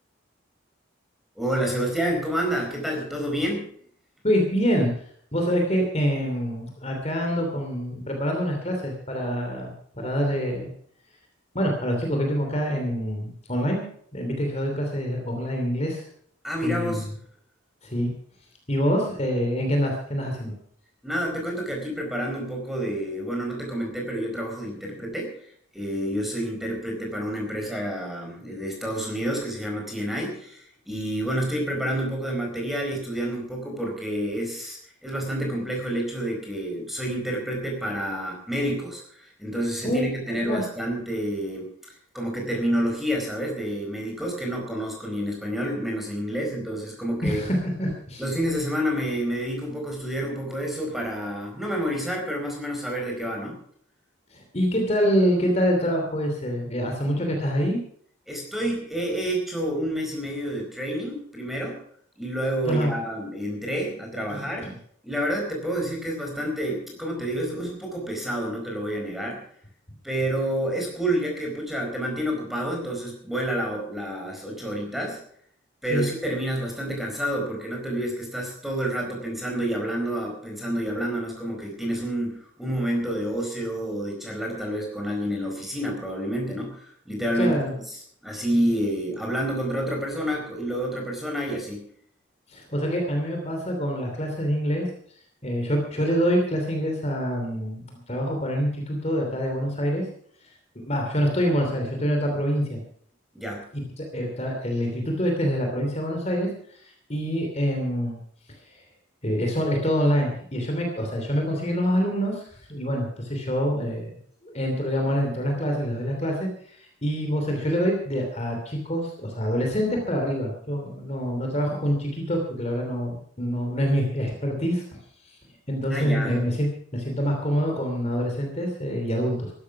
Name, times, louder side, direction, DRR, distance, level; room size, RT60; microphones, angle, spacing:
voice 1, 1.4-3.7 16.4-17.1 21.0-41.7 42.1-47.4 47.8-47.9 48.2-53.6 58.3-61.8 62.2-64.7 65.0-69.4 70.0-75.2 75.8-88.0 88.2-91.8 103.3-103.6 125.9-126.4, equal, ahead, 1 dB, 4.4 m, -29 dB
voice 2, 4.2-4.9 5.3-10.7 11.5-13.8 14.1-16.0 16.6-17.0 17.8-18.1 18.7-20.5 39.8-40.0 40.4-40.6 47.2-48.2 54.3-57.8 62.6-62.9 64.3-64.7 75.9-76.1 87.4-87.7 92.5-94.9 95.4-100.1 100.8-102.8 103.7-108.2 108.6-108.8 109.2-124.8 125.2-125.4 125.7-129.5, equal, 30° left, 2 dB, 2.8 m, -26 dB
14.5 x 12.5 x 5.9 m, 0.62 s
head